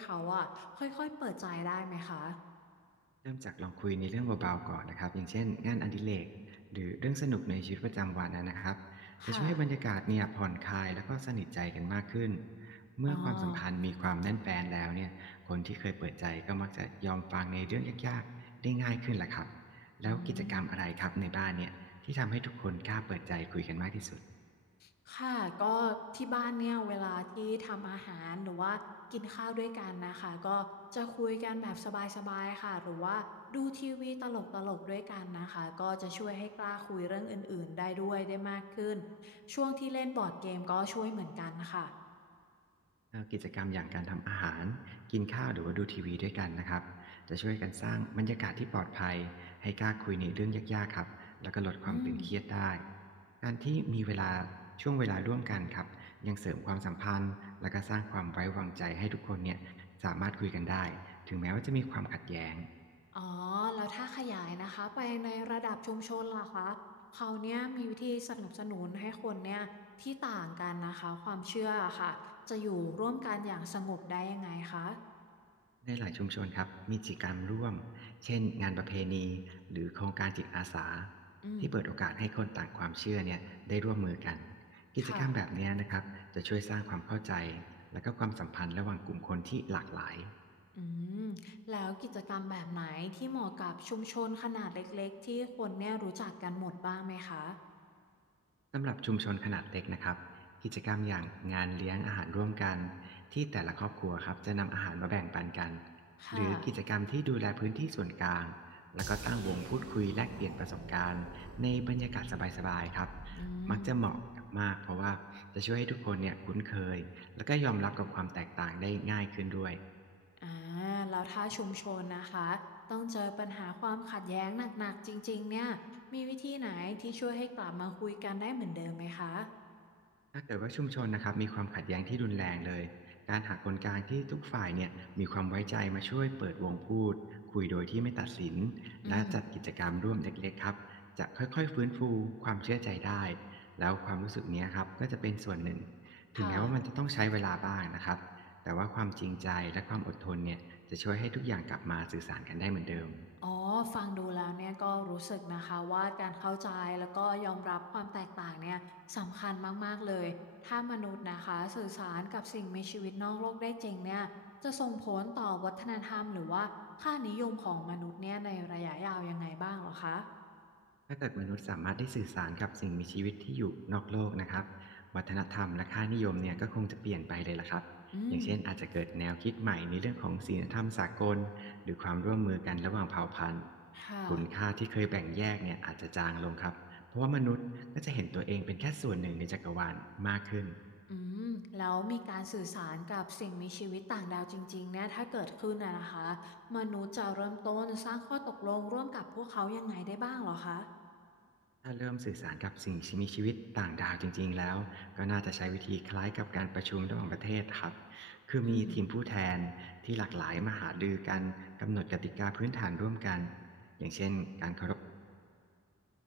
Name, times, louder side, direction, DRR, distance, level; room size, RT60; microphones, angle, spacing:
voice 1, 0.0-2.4 9.2-9.6 13.1-13.6 20.0-20.6 24.8-28.8 29.1-30.7 30.9-33.2 33.5-41.9 51.9-52.4 63.1-66.8 67.1-69.7 70.0-72.2 72.5-75.0 81.4-81.8 85.0-85.3 90.7-97.6 106.2-106.7 113.3-113.9 120.4-122.6 122.9-125.8 126.1-129.5 139.0-139.4 146.3-146.7 153.4-158.8 159.1-160.3 160.6-164.3 164.6-166.7 167.0-170.3 178.1-178.6 183.9-184.4 191.1-200.9 208.7-209.0, left 4 dB, 45° left, 12 dB, 0.6 m, -38 dB
voice 2, 3.2-19.5 19.7-24.2 43.1-52.8 53.4-54.5 54.8-59.6 60.0-62.7 75.8-81.1 81.6-84.4 84.7-87.6 87.9-90.3 98.7-100.2 100.6-105.8 106.3-114.2 114.5-119.8 130.3-137.1 137.5-150.6 150.9-153.3 171.2-177.8 178.3-183.7 183.9-190.7 201.8-213.5 214.0-214.9, right 4 dB, 50° right, 13 dB, 0.5 m, -36 dB
sound 1, 109.0-115.0, right 2 dB, 85° right, 1.3 m, -47 dB
21.5 x 10.0 x 5.2 m, 2.2 s
head